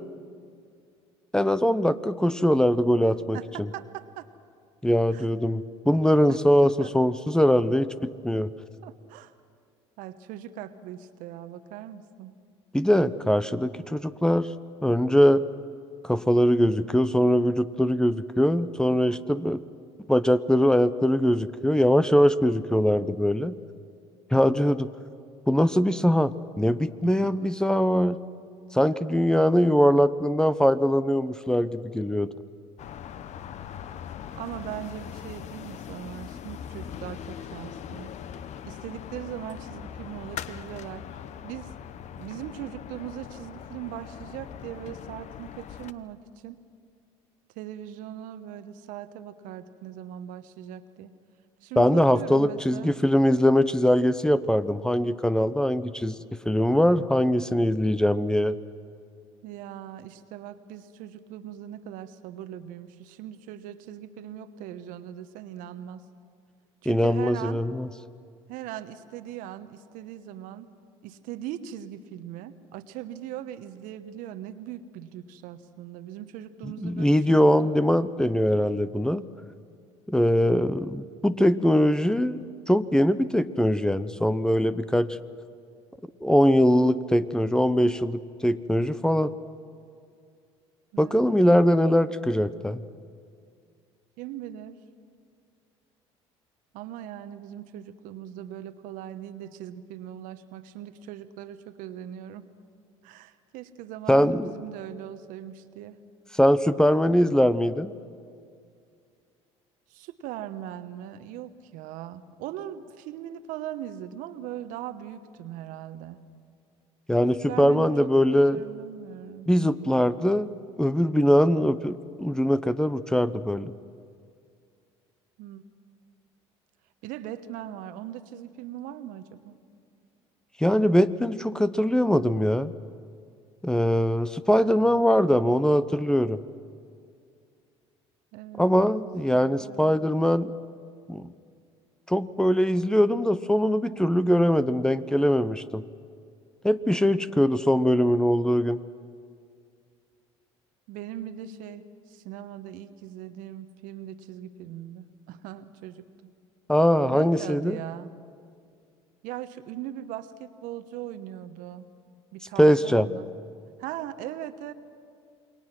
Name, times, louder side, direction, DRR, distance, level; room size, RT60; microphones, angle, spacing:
voice 1, 1.3-3.7 4.8-8.5 12.7-14.5 14.8-15.4 16.0-19.6 20.1-23.6 24.3-24.9 25.5-28.2 28.7-32.3 51.8-56.2 56.5-58.6 66.9-67.9 76.8-79.2 80.1-85.1 86.2-89.3 91.0-92.8 104.1-104.5 106.4-107.9 117.1-118.6 119.5-120.5 120.8-123.7 130.6-132.7 133.6-136.4 138.6-140.5 141.1-141.3 142.1-145.8 146.6-148.8 156.7-157.8 162.6-163.1, equal, 5° left, 14 dB, 0.8 m, -22 dB
voice 2, 3.3-4.3 5.1-5.3 6.3-6.4 6.8-6.9 8.8-9.3 10.0-12.3 27.0-27.5 34.4-38.1 38.6-41.0 41.4-41.7 42.2-46.6 47.5-51.1 51.6-53.0 59.4-66.0 66.8-67.6 68.5-70.7 71.0-77.4 90.9-91.4 94.2-94.8 96.7-102.5 103.0-106.0 109.9-116.2 117.5-119.5 125.4-125.6 127.0-129.6 138.3-138.8 139.6-140.2 150.9-156.3 157.1-158.1 159.2-161.8 162.3-163.3 163.8-164.7, right 11 dB, 70° right, 11 dB, 1.1 m, -39 dB
sound 1, 32.8-45.9, left 9 dB, 50° left, 0.9 m, -41 dB
28.0 x 22.0 x 6.1 m, 2.3 s
hypercardioid pair, 70°, 15 cm